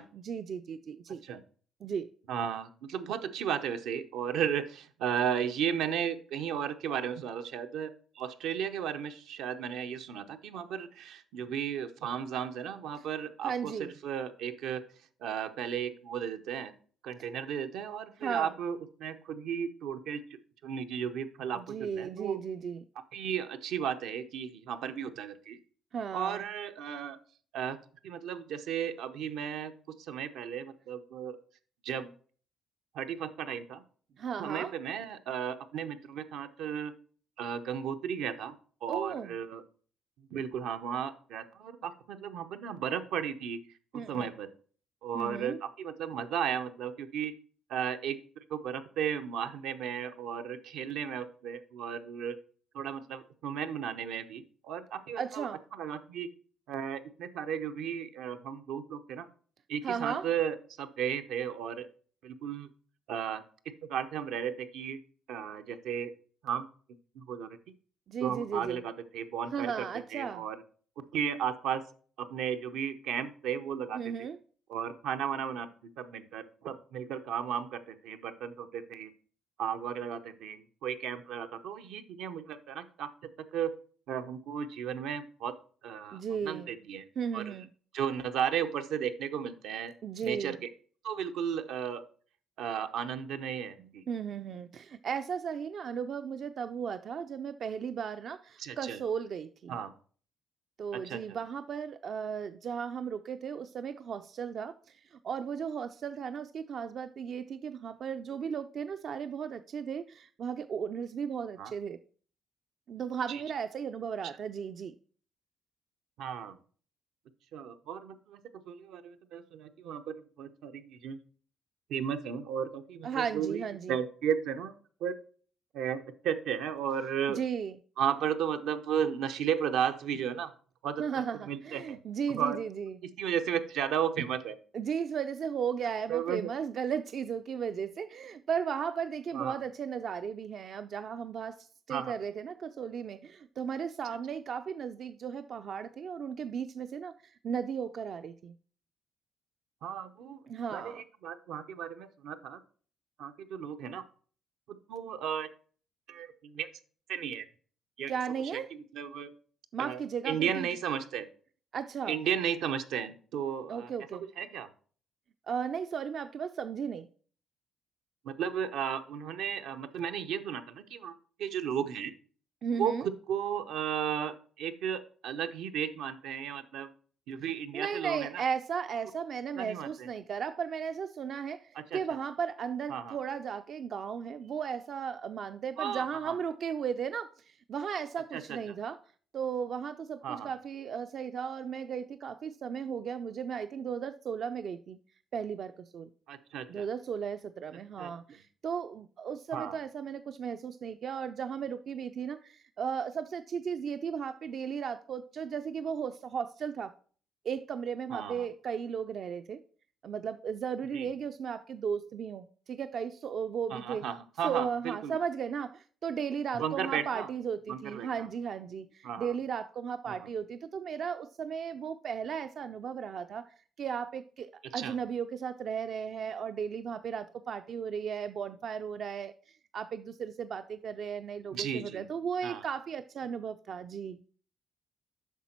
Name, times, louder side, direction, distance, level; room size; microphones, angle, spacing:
voice 1, 0.0-1.2 1.8-2.1 13.0-13.1 13.4-13.9 18.2-18.5 21.5-22.8 25.9-26.4 34.2-34.7 38.9-39.3 43.9-44.3 45.1-45.6 55.2-55.6 59.8-60.3 68.1-68.8 69.5-70.4 73.9-74.4 86.1-86.7 87.2-87.7 90.0-90.5 93.8-99.8 100.8-112.0 112.9-114.9 123.0-123.9 127.3-127.8 131.0-133.0 134.7-148.5 150.5-151.0 158.1-158.7 159.7-160.7 161.7-162.2 163.7-164.2 165.5-167.1 172.6-173.0 177.7-189.0 189.3-195.0 195.3-196.1 196.7-206.9 207.4-209.6 210.0-214.1 214.4-234.2, right 7 dB, 50° right, 0.4 m, -36 dB
voice 2, 2.3-14.8 15.2-16.7 17.0-20.2 20.6-22.4 23.1-25.6 26.1-27.2 27.5-27.8 28.0-29.7 30.0-31.4 31.8-32.1 32.9-33.8 34.4-36.9 37.4-38.5 38.8-39.6 40.2-43.6 44.0-44.5 45.0-47.3 47.7-48.2 48.5-52.3 52.7-56.3 56.7-59.3 59.7-61.9 62.2-62.7 63.1-63.4 63.9-65.0 65.3-66.1 66.4-66.7 67.1-67.6 68.2-70.6 71.1-71.8 72.2-74.0 74.7-75.7 76.0-79.1 79.6-83.1 83.5-83.7 84.1-85.5 85.8-87.1 87.3-87.6 87.9-89.9 90.2-90.6 91.0-92.0 92.6-94.0 98.6-99.0 99.7-99.9 101.0-101.4 111.6-111.7 113.3-113.4 116.2-116.6 117.5-118.4 118.6-121.2 121.9-125.2 125.7-127.4 128.0-130.5 130.8-131.0 131.5-132.0 132.3-132.6 133.2-134.6 136.1-136.5 139.3-139.6 141.9-142.1 149.8-150.4 150.7-152.6 153.2-154.0 154.9-155.5 156.1-156.7 157.1-157.5 158.0-158.1 158.4-159.3 159.8-161.3 162.1-163.9 164.4-164.7 168.2-172.1 172.8-176.9 177.3-178.4 179.6-180.1 181.7-182.0 182.9-183.2 185.8-186.4 188.3-188.6 190.2-190.5 196.3-196.9 198.0-198.1 199.5-199.8 208.1-208.5 210.9-211.1 213.7-215.2 216.5-217.3 217.7-218.3 219.0-219.3 220.1-220.3 224.7-224.9 231.5-232.1 232.4-232.6, right 8 dB, 80° right, 0.8 m, -34 dB
8.3 x 5.8 x 4.4 m
cardioid pair, 125°, 0 cm